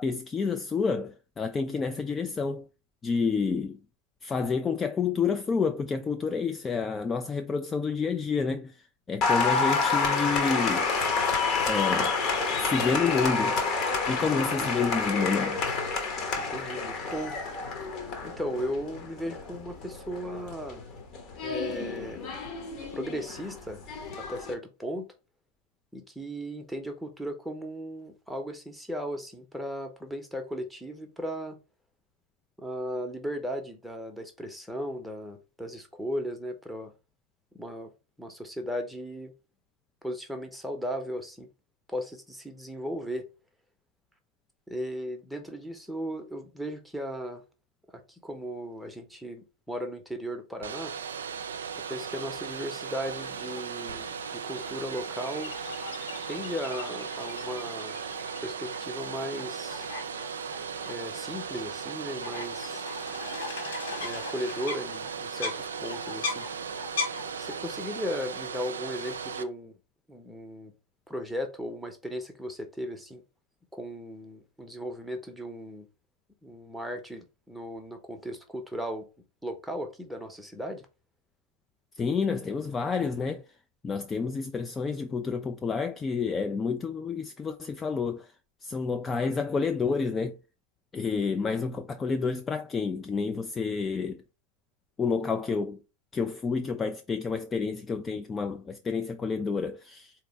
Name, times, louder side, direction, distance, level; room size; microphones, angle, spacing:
voice 1, 0.0-2.6 3.0-3.8 4.2-8.8 9.1-10.9 11.7-12.1 12.6-13.6 14.1-15.6 81.9-83.4 83.8-88.3 88.6-90.4 90.9-94.2 95.0-95.8 96.1-100.1, left 5 dB, 20° left, 0.3 m, -29 dB
Applause, 9.2-24.5, left 4 dB, 35° left, 1.0 m, -29 dB
voice 2, 14.2-14.7 16.4-17.4 18.2-20.8 21.4-22.2 22.9-23.8 24.1-25.1 25.9-31.6 32.6-36.9 37.6-37.9 38.2-39.3 40.0-41.5 41.9-43.3 44.7-47.4 47.9-50.9 51.9-55.5 56.3-58.0 58.4-59.9 60.9-62.9 64.0-66.5 67.4-69.8 70.1-70.7 71.1-73.2 73.7-75.9 76.4-79.1 79.4-80.9, equal, ahead, 0.8 m, -36 dB
Domestic sounds home sounds, 50.6-69.4, right 6 dB, 65° right, 0.4 m, -37 dB
sound 1, 52.9-67.6, left 4 dB, 65° left, 1.4 m, -40 dB
4.1 x 2.8 x 3.2 m
figure-of-eight pair, 90°, 0 cm